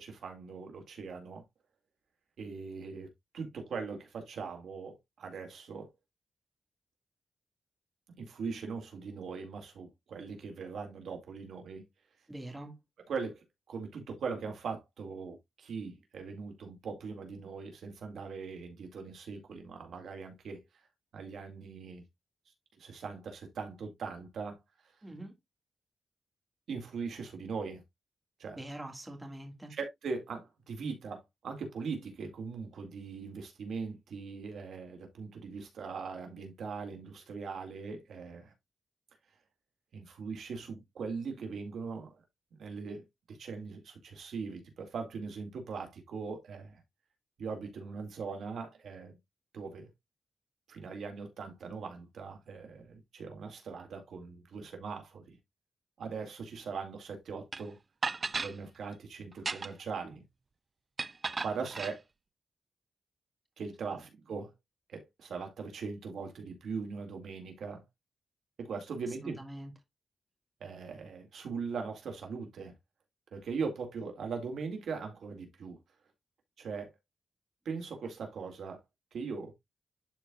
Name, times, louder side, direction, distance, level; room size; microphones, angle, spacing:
voice 1, 0.0-1.4 2.4-3.1 3.3-5.9 8.2-11.8 13.1-20.6 21.1-22.0 22.8-24.6 26.7-27.8 28.4-28.6 29.7-38.5 39.9-42.2 42.5-46.8 47.4-49.2 49.5-49.9 50.7-55.4 56.0-57.8 58.4-60.2 61.4-62.0 63.6-64.5 64.9-67.8 68.6-69.4 70.6-72.7 73.3-75.8 76.6-76.9 77.7-78.8 79.1-79.5, right 5 dB, 85° right, 2.2 m, -40 dB
voice 2, 12.3-12.8 25.0-25.3 28.6-29.7 63.9-64.0 69.2-69.7, right 1 dB, 15° right, 1.8 m, -44 dB
sound 1, 57.5-57.6 58.0-58.5 59.3-59.9 61.0-61.9, right 4 dB, 30° right, 0.3 m, -35 dB
12.0 x 4.3 x 2.4 m
wide cardioid pair, 150°, 0 cm